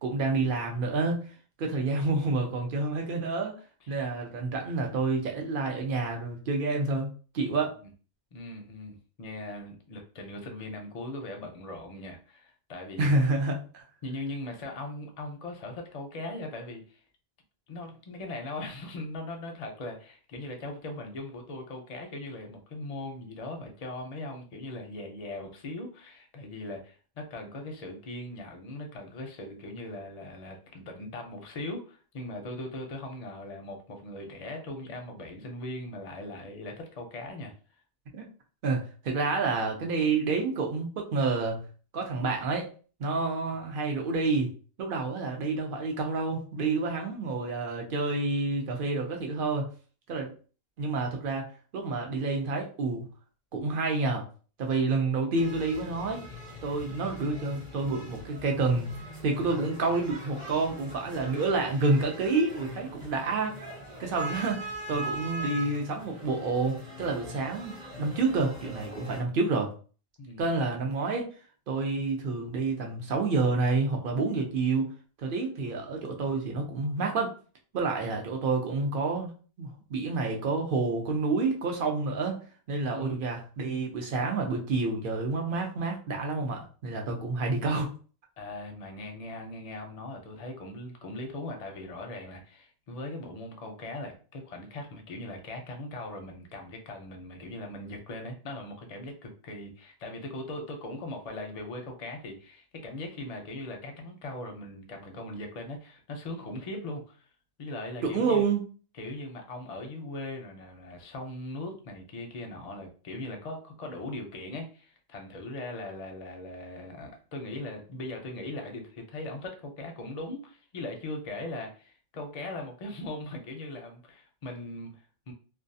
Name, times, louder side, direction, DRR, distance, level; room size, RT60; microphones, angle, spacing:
voice 1, 0.0-1.2 1.6-3.5 3.9-7.8 13.0-13.6 38.1-38.2 38.6-41.6 41.9-42.7 43.0-44.5 44.8-49.7 50.1-50.3 50.8-51.5 51.7-53.1 53.5-54.2 54.6-56.2 56.6-58.9 59.2-63.5 64.0-69.7 70.4-71.3 71.7-74.9 75.2-77.3 77.7-79.3 79.6-82.4 82.7-87.9 108.0-108.6, right 3 dB, 60° right, 2 dB, 0.8 m, -28 dB
voice 2, 8.3-13.1 14.0-17.0 17.7-37.5 70.2-70.5 82.9-83.2 88.4-107.3 107.6-108.4 109.0-125.3, left 2 dB, 45° left, 3 dB, 0.5 m, -40 dB
sound 1, 55.3-69.2, right 1 dB, 35° right, 1.1 m, -41 dB
2.3 x 2.3 x 2.6 m, 0.38 s
omnidirectional pair, 1.1 m